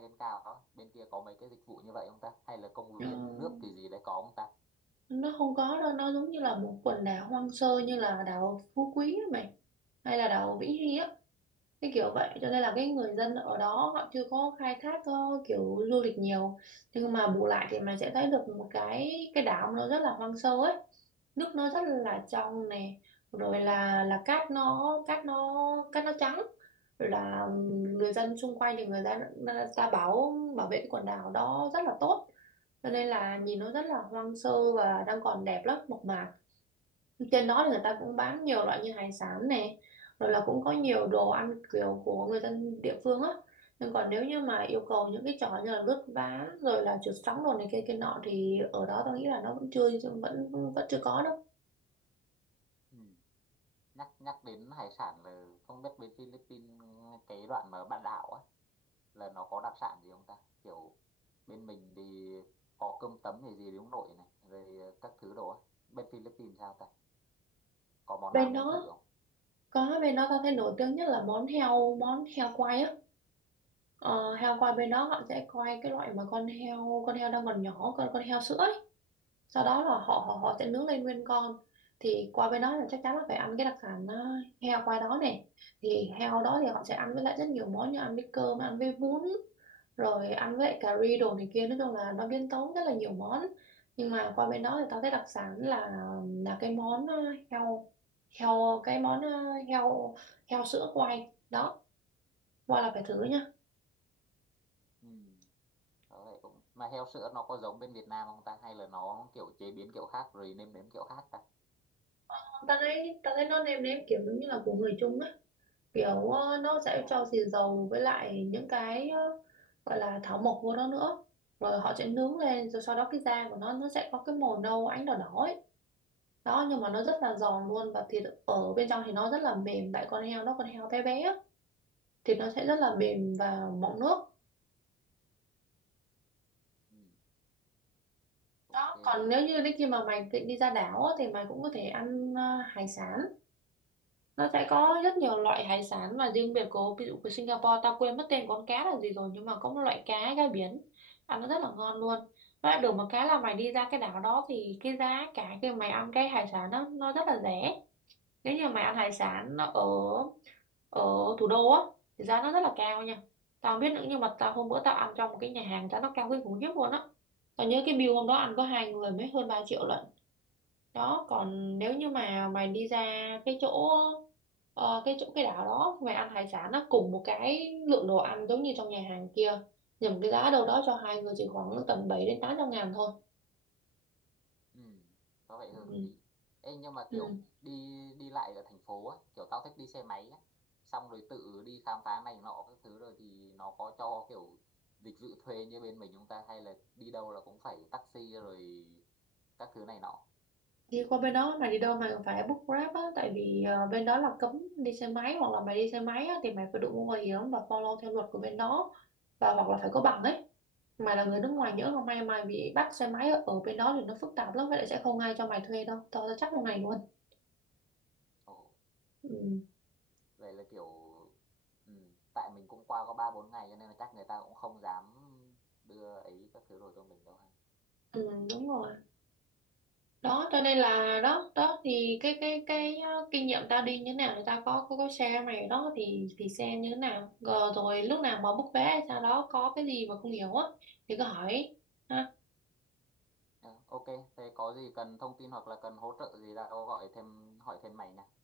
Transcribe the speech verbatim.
lên cao đó, bên kia có mấy cái dịch vụ như vậy không ta? Hay là công Ờ, viên nước thì gì đấy có không ta? nó không có đâu, nó giống như là một quần đảo hoang sơ như là đảo Phú Quý á mày, hay là đảo Vĩnh Hy á, cái kiểu vậy. Cho nên là cái người dân ở đó họ chưa có khai thác có kiểu du lịch nhiều, nhưng mà bù lại thì mày sẽ thấy được một cái cái đảo nó rất là hoang sơ ấy, nước nó rất là trong này, rồi là là cát nó cát nó cát nó trắng, rồi là người dân xung quanh thì người ta người ta bảo bảo vệ cái quần đảo đó rất là tốt, cho nên là nhìn nó rất là hoang sơ và đang còn đẹp lắm, mộc mạc. Trên đó thì người ta cũng bán nhiều loại như hải sản này, rồi là cũng có nhiều đồ ăn kiểu của người dân địa phương á. Nhưng còn nếu như mà yêu cầu những cái trò như là lướt ván rồi là trượt sóng đồ này kia kia nọ thì ở đó tao nghĩ là nó vẫn chưa vẫn vẫn chưa có đâu. Ừ. Nhắc nhắc đến hải sản là không biết bên Philippines cái đoạn mà bạn đảo á là nó có đặc sản gì không ta? Kiểu bên mình thì có cơm tấm thì gì đúng nổi này, rồi các thứ đồ á. Bên Philippines sao ta? Có món nào Bên muốn thử đó không? có bên đó tao thấy nổi tiếng nhất là món heo món heo quay á. Ờ, heo quay bên đó họ sẽ quay cái loại mà con heo con heo đang còn nhỏ, con con heo sữa ấy. Sau đó là họ họ họ sẽ nướng lên nguyên con, thì qua bên đó là chắc chắn là phải ăn cái đặc sản ờ, heo qua đó này. Thì heo đó thì họ sẽ ăn với lại rất nhiều món, như ăn với cơm, ăn với bún, rồi ăn với lại cà ri đồ này kia, nói chung là nó biến tấu rất là nhiều món. Nhưng mà qua bên đó thì tao thấy đặc sản là là cái món ờ, heo heo cái món ờ, heo heo sữa quay đó, qua là phải thử nhá. Ừ. Có thể cũng mà heo sữa nó có giống bên Việt Nam không ta? Hay là nó kiểu chế biến kiểu khác rồi nêm nếm kiểu khác ta? Ta thấy ta thấy nó nêm nếm kiểu giống như là của người Trung á, kiểu ờ, nó sẽ cho xì dầu với lại những cái ờ, gọi là thảo mộc vô đó nữa, rồi họ sẽ nướng lên, rồi sau đó cái da của nó nó sẽ có cái màu nâu ánh đỏ đỏ ấy đó. Nhưng mà nó rất là giòn luôn, và thịt ở bên trong thì nó rất là mềm, tại con heo nó con heo bé bé á, thịt nó sẽ rất là mềm và mọng nước Ừ. đó. Còn Ok. nếu như đến khi mà mày định đi ra đảo á, thì mày cũng có thể ăn ờ, hải sản. Nó sẽ có rất nhiều loại hải sản mà riêng biệt của, ví dụ của Singapore tao quên mất tên con cá là gì rồi, nhưng mà có một loại cá cá biển ăn nó rất là ngon luôn. Và được một cái là mày đi ra cái đảo đó thì cái giá cả khi mày ăn cái hải sản đó nó rất là rẻ. Nếu như mày ăn hải sản ở ở thủ đô á thì giá nó rất là cao nha. Tao không biết nữa, nhưng mà tao hôm bữa tao ăn trong một cái nhà hàng giá nó cao kinh khủng khiếp luôn á. Tao nhớ cái bill hôm đó ăn có hai người mới hơn ba triệu lận đó. Còn nếu như mà mày đi ra cái chỗ ờ, cái chỗ cái đảo đó mày ăn hải sản, nó cùng một cái lượng đồ ăn giống như trong nhà hàng kia, nhưng mà cái giá đâu đó cho hai người chỉ khoảng tầm bảy đến tám trăm ngàn thôi. Ừ. Có vẻ hợp Ừ. lý. Ê, nhưng mà kiểu Ừ. đi đi lại ở thành phố á, kiểu tao thích đi xe máy á, xong rồi tự đi khám phá này nọ các thứ, rồi thì nó có cho kiểu dịch vụ thuê như bên mình không ta? Hay là đi đâu là cũng phải taxi rồi các thứ này nọ? Đi qua bên đó mày đi đâu mày cũng phải book Grab á, tại vì ờ, bên đó là cấm đi xe máy, hoặc là mày đi xe máy á, thì mày phải đội mũ bảo hiểm và follow theo luật của bên đó, và hoặc là phải có bằng ấy. Mày là người nước ngoài, nhớ không may mày bị bắt xe máy ở, ở bên đó thì nó phức tạp lắm, vậy lại sẽ không ai cho mày thuê đâu, tao tao chắc trong này luôn. Ồ, Ừ. vậy là kiểu ừ, tại mình cũng qua có ba bốn ngày cho nên là chắc người ta cũng không dám đưa ấy các thứ rồi cho mình đâu ha. Ừ, đúng rồi đó. Cho nên là đó đó thì cái cái cái ờ, kinh nghiệm tao đi như thế nào thì tao có có, có share mày đó, thì thì xem như thế nào. Rồi, rồi lúc nào mà book vé hay sao đó có cái gì mà không hiểu á thì cứ hỏi ha. Ờ, ok, thế có gì cần thông tin hoặc là cần hỗ trợ gì tao gọi thêm hỏi thêm mày nha.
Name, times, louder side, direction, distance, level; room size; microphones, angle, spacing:
voice 1, 0.0-4.5 37.9-38.1 52.9-53.2 53.9-58.4 59.1-60.9 61.5-62.4 62.8-65.6 65.9-66.9 68.1-69.0 79.9-80.1 105.0-105.4 106.1-111.4 117.0-117.2 136.9-137.1 138.9-139.3 159.2-159.4 171.8-172.0 184.7-185.1 185.5-186.1 186.6-187.3 187.6-190.4 190.9-194.6 195.0-199.0 199.6-200.2 211.6-211.9 218.5-218.7 220.4-221.3 221.9-225.6 225.8-227.5 243.6-248.3, right 2 dB, ahead, 0.6 m, -46 dB
voice 2, 3.0-3.6 5.1-9.5 10.0-11.1 11.8-20.8 21.4-23.0 23.3-26.5 27.0-32.2 32.8-36.3 37.2-43.4 43.8-51.3 68.3-68.8 69.7-73.0 74.0-78.8 79.5-81.6 82.0-89.4 90.0-93.5 94.0-97.8 98.3-101.7 102.7-103.5 112.3-115.3 115.9-119.4 119.9-121.2 121.6-125.6 126.5-131.4 132.2-134.3 138.7-143.3 144.4-152.2 152.6-157.8 158.4-160.5 160.9-161.9 162.2-163.2 163.6-167.0 167.6-170.1 170.9-174.2 174.8-179.6 180.0-183.1 185.7-186.1 187.1-187.4 200.9-209.0 209.4-210.4 211.0-217.0 219.2-219.6 228.1-229.0 230.2-240.7 241.1-241.7 242.1-242.3, right 4 dB, 40° right, 0.8 m, -31 dB
2.4 x 2.4 x 3.9 m
cardioid pair, 90°, 20 cm